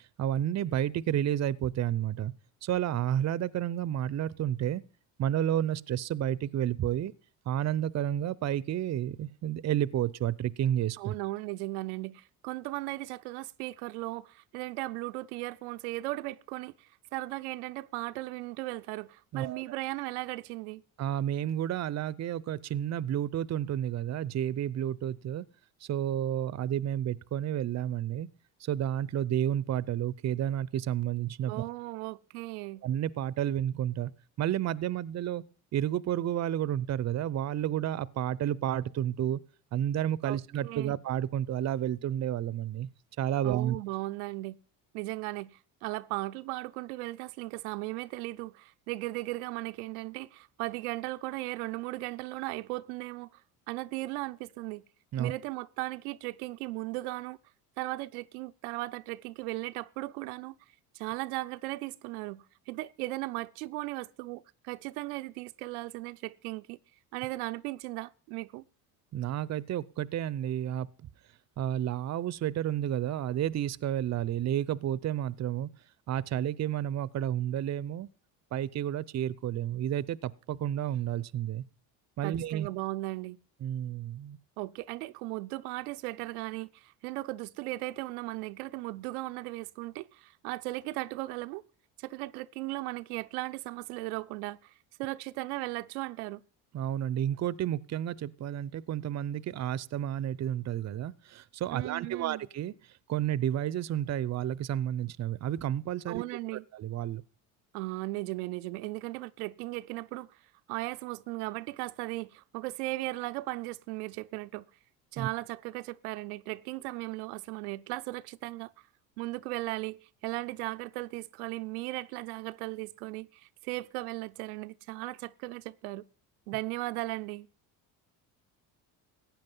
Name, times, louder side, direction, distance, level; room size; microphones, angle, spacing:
voice 1, 0.0-2.3 2.6-4.8 5.2-7.1 7.5-11.1 19.3-19.6 21.0-25.5 25.8-28.3 28.6-31.6 32.8-34.1 34.4-35.4 35.7-39.4 39.7-42.9 43.2-43.8 55.1-55.3 69.1-70.9 71.6-75.7 76.1-78.1 78.5-81.6 82.2-82.7 83.6-84.4 96.7-102.7 103.1-106.2 106.7-107.2 115.2-115.3, right 11 dB, 40° right, 0.6 m, -31 dB
voice 2, 11.0-20.8 31.5-32.8 40.2-41.0 43.4-44.6 44.9-53.4 53.7-54.8 55.2-57.4 57.8-60.5 60.9-66.8 67.1-68.6 82.2-83.4 84.6-91.6 92.0-94.7 95.0-96.4 101.7-102.5 106.1-106.6 107.7-110.4 110.7-114.6 115.1-118.7 119.2-126.0 126.5-127.5, right 20 dB, 80° right, 0.6 m, -37 dB
15.0 x 8.8 x 5.5 m
supercardioid pair, 75°, 44 cm